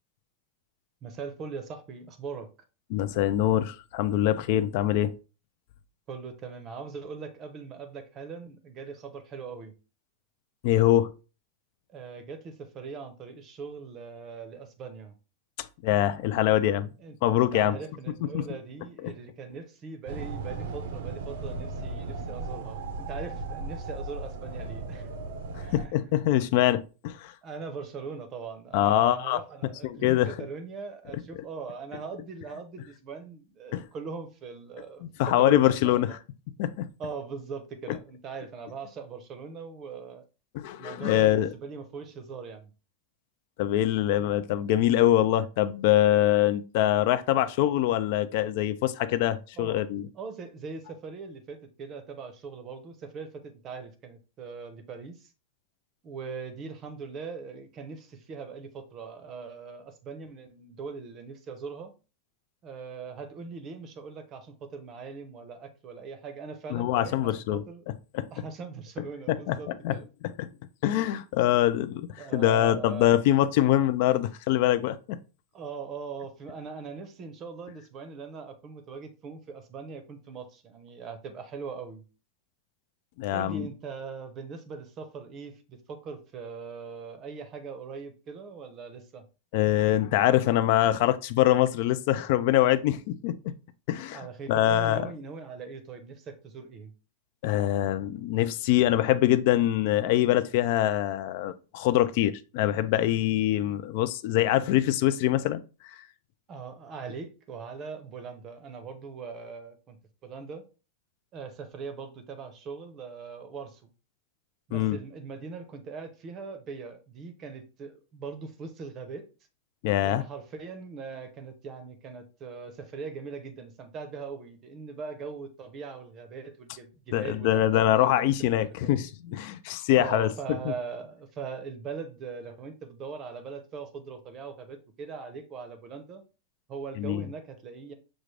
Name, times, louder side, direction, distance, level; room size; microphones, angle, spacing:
voice 1, 1.0-2.5 6.1-9.7 11.9-15.2 17.0-17.2 17.5-25.1 25.6-26.0 27.4-36.2 37.0-40.2 40.8-42.7 49.6-49.9 50.1-55.3 56.0-61.9 62.6-67.8 68.3-70.1 72.2-73.1 75.5-82.0 83.3-89.2 94.1-96.9 106.5-110.0 110.2-110.6 111.3-113.9 114.7-119.3 120.0-128.5 128.8-129.0 130.0-136.2 136.7-137.9, right 5 dB, 25° right, 0.6 m, -41 dB
voice 2, 2.9-5.1 10.6-11.1 15.8-16.9 17.2-17.8 18.3-18.4 25.6-27.3 28.7-29.4 29.8-30.3 33.7-33.8 35.0-36.1 36.6-36.9 40.5-41.5 43.6-50.0 66.7-67.6 68.1-68.2 69.3-69.6 69.8-69.9 70.2-70.5 70.8-75.2 83.2-83.7 89.5-93.4 93.9-94.2 94.5-95.0 97.4-105.6 114.7-115.0 119.8-120.2 127.1-130.3 130.7-130.8 137.0-137.2, left 13 dB, 50° left, 0.3 m, -24 dB
sound 1, 20.0-25.9, right 3 dB, 70° right, 0.7 m, -36 dB
6.1 x 2.5 x 3.2 m
supercardioid pair, 165°, 0 cm